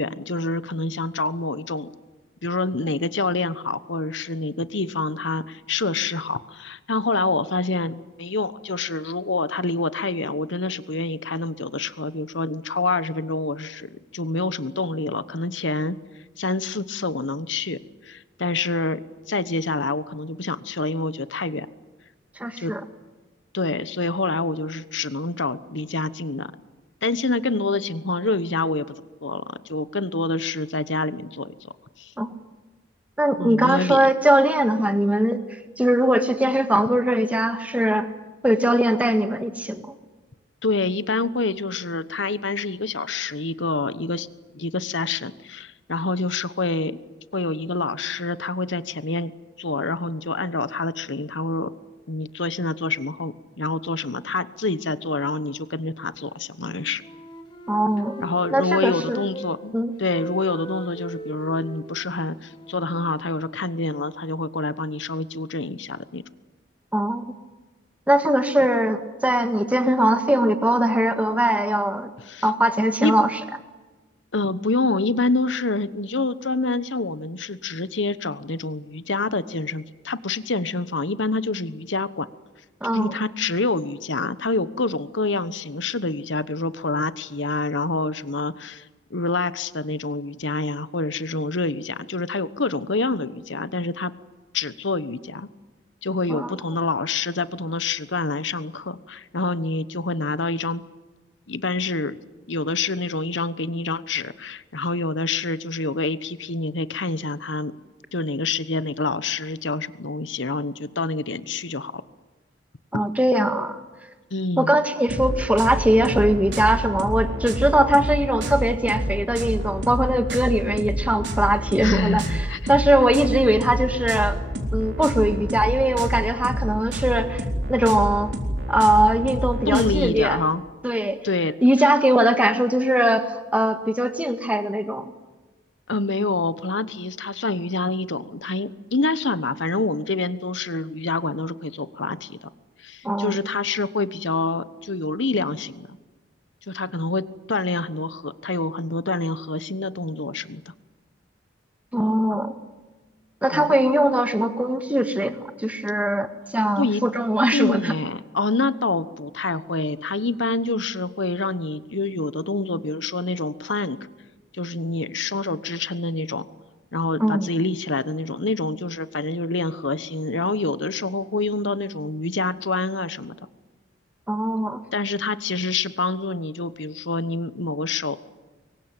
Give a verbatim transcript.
远，就是可能想找某一种，比如说哪个教练好，或者是哪个地方它设施好。但后来我发现没用，就是如果它离我太远，我真的是不愿意开那么久的车。比如说你超过二十分钟，我是就没有什么动力了。可能前三四次我能去，但是再接下来我可能就不想去了，因为我觉得太远。确实。对，所以后来我就是只能找离家近的。但现在更多的情况，热瑜伽我也不怎么做了，就更多的是在家里面做一做。哦，那你刚刚说教练的话，你们就是如果去健身房做热瑜伽，是会有教练带你们一起吗？对，一般会就是他一般是一个小时一个一个一个 session， 然后就是会会有一个老师，他会在前面做，然后你就按照他的指令，他会你做现在做什么后，然后做什么，他自己在做，然后你就跟着他做，相当于是。哦。然后如果有的动作，嗯，对，如果有的动作就是比如说你不是很做得很好，他有时候看见了，他就会过来帮你稍微纠正一下的那种。哦，那这个是在你健身房的费用里包的，还是额外要要花钱请老师？嗯、呃，不用，一般都是你就专门像我们是直接找那种瑜伽的健身，它不是健身房，一般它就是瑜伽馆，就是它只有瑜伽，它有各种各样形式的瑜伽，比如说普拉提呀，然后什么 relax 的那种瑜伽呀，或者是这种热瑜伽，就是它有各种各样的瑜伽，但是它只做瑜伽，就会有不同的老师在不同的时段来上课，然后你就会拿到一张，一般是。有的是那种一张给你一张纸，然后有的是就是有个 A P P， 你可以看一下它就是哪个时间哪个老师教什么东西，然后你就到那个点去就好了。哦，这样啊。嗯。我刚听你说普拉提也属于瑜伽是吗？我只知道它是一种特别减肥的运动，包括那个歌里面也唱普拉提什么的，但是我一直以为它就是嗯不属于瑜伽，因为我感觉它可能是那种呃运动比较剧烈。对对，瑜伽给我的感受就是呃比较静态的那种。呃，没有，普拉提它算瑜伽的一种，它应应该算吧，反正我们这边都是瑜伽馆都是可以做普拉提的，哦、就是它是会比较就有力量型的，就它可能会锻炼很多核，它有很多锻炼核心的动作什么的。哦，那它会用到什么工具之类的吗？就是像负重啊什么的。哦，那倒不太会，它一般就是会让你有有的动作，比如说那种 plank， 就是你双手支撑的那种，然后把自己立起来的那种，嗯、那种就是反正就是练核心，然后有的时候会用到那种瑜伽砖啊什么的。哦。但是它其实是帮助你，就比如说你某个手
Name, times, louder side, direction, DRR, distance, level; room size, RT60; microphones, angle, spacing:
voice 1, 0.0-1.9 2.4-13.9 14.1-16.0 16.4-17.8 18.1-19.0 19.3-21.7 22.6-22.7 23.5-26.5 27.0-28.9 29.2-29.4 29.7-31.5 32.0-32.1 33.4-34.0 40.6-44.3 44.5-47.0 47.3-49.3 49.6-51.7 52.1-57.0 58.2-66.2 72.3-72.4 73.0-73.1 74.3-82.3 82.9-88.8 89.1-94.1 94.5-95.5 96.0-100.8 101.5-102.2 102.5-107.7 108.1-112.0 112.9-113.0 114.3-114.8 121.8-122.7 129.7-130.6 131.2-131.5 135.9-142.5 142.8-145.9 146.7-150.6 153.5-153.7 156.8-157.0 157.5-164.0 164.5-166.5 166.9-173.4 174.9-178.2, left 3 dB, 80° left, 15 dB, 1.1 m, -26 dB
voice 2, 22.4-22.8 32.2-32.3 33.2-35.4 35.8-38.1 38.4-39.8 57.7-58.2 58.5-59.2 59.7-59.9 66.9-67.2 68.1-72.1 72.4-73.3 82.8-83.1 96.3-96.5 112.9-113.7 114.6-122.2 122.7-124.4 124.7-128.3 128.7-130.4 130.8-131.2 131.6-135.1 143.0-143.4 151.9-152.5 153.4-156.3 156.5-157.9 167.2-167.5 174.3-174.8, right 1 dB, 10° right, 8 dB, 1.8 m, -21 dB
Wind instrument woodwind instrument, 56.6-59.6 60.1-63.9, equal, 25° left, 2.6 m, -40 dB
sound 1, 115.1-130.1, equal, 70° right, 4.2 m, -28 dB
25.5 x 22.5 x 9.0 m, 1.2 s
head